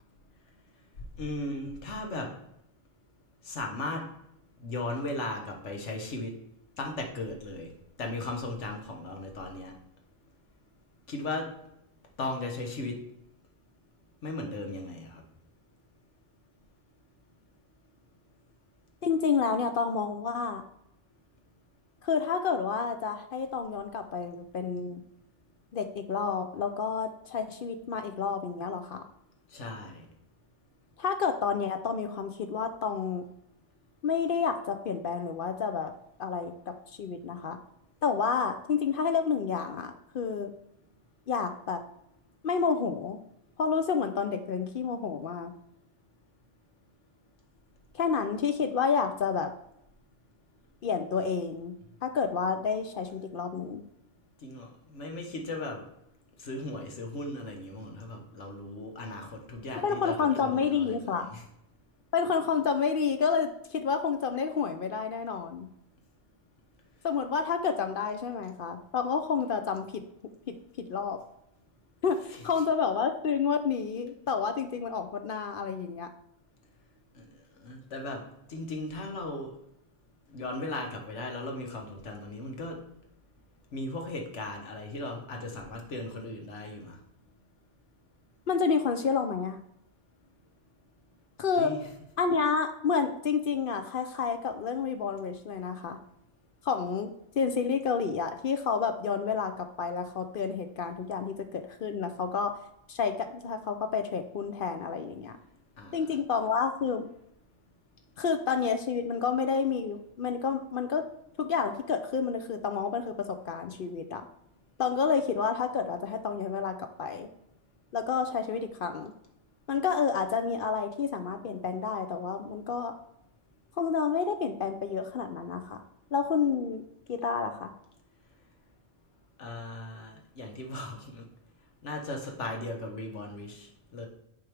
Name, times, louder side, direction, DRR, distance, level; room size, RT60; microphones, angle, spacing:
voice 1, 1.2-2.3 3.4-4.0 4.6-6.3 6.8-7.7 8.0-9.7 11.1-11.5 12.2-13.0 14.2-15.2 29.5-30.1 54.4-55.8 56.4-61.4 72.3-72.4 77.1-77.3 77.6-78.2 78.5-79.5 80.3-82.8 83.7-86.9 91.5-91.9 105.8-106.0 129.4-131.3 131.8-134.1, left 2 dB, 85° left, 2 dB, 1.4 m, -37 dB
voice 2, 19.0-20.6 22.0-25.0 25.7-29.1 31.0-33.2 34.0-35.9 36.2-37.6 38.0-40.5 41.3-41.8 42.4-43.2 43.6-45.5 47.9-49.5 50.8-51.8 52.0-53.8 59.7-61.3 62.1-65.7 67.0-70.0 70.5-71.2 72.0-72.2 72.4-76.1 88.5-89.6 91.4-91.7 92.2-96.0 96.7-102.5 102.9-105.3 105.9-107.1 108.2-111.0 111.4-114.2 114.8-117.3 117.9-119.1 119.7-122.9 123.8-125.8 126.1-126.8 127.1-127.7, left 6 dB, 60° left, 8 dB, 0.7 m, -29 dB
7.8 x 4.8 x 3.4 m, 0.77 s
omnidirectional pair, 1.2 m